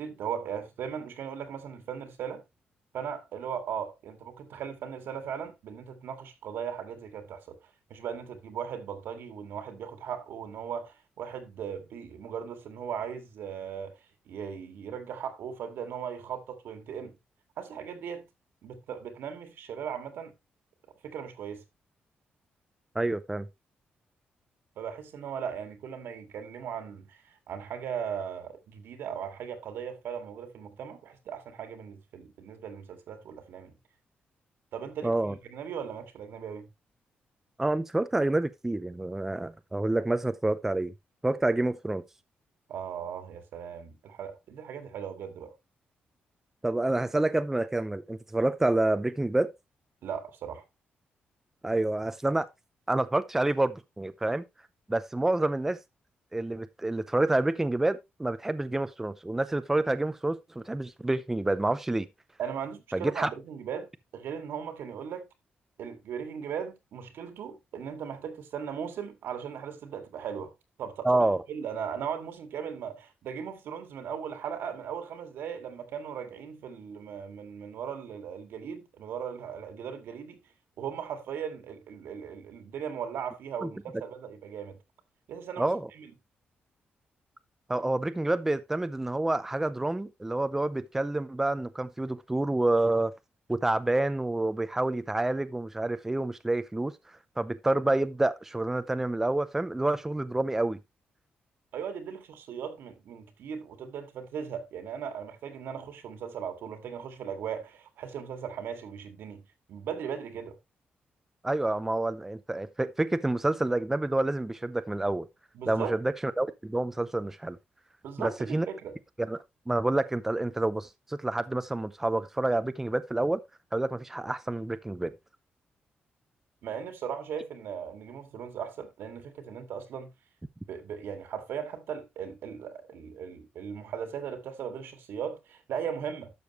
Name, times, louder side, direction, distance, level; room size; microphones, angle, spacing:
voice 1, 0.0-2.4 2.9-7.6 7.9-14.0 14.3-17.2 17.6-18.2 18.6-20.3 21.0-21.6 24.8-33.7 34.7-36.7 42.7-45.5 50.0-50.6 62.4-65.2 65.8-70.5 70.8-80.4 80.8-84.8 85.3-85.7 86.0-86.1 101.7-110.6 115.5-116.0 118.0-118.9 126.6-130.1 130.7-136.3, right 7 dB, 85° right, 2.1 m, -38 dB
voice 2, 22.9-23.5 35.0-35.3 37.6-40.9 41.2-42.0 46.6-49.5 51.6-52.5 52.9-54.4 54.9-55.8 56.3-62.1 62.9-63.3 71.0-71.4 83.6-83.7 85.6-85.8 87.7-93.1 93.5-96.9 97.4-100.8 111.4-115.3 115.7-117.6 118.2-118.7 119.2-123.4 123.7-125.1, right 2 dB, 10° right, 0.5 m, -28 dB
12.0 x 6.7 x 3.0 m
cardioid pair, 140°, 4 cm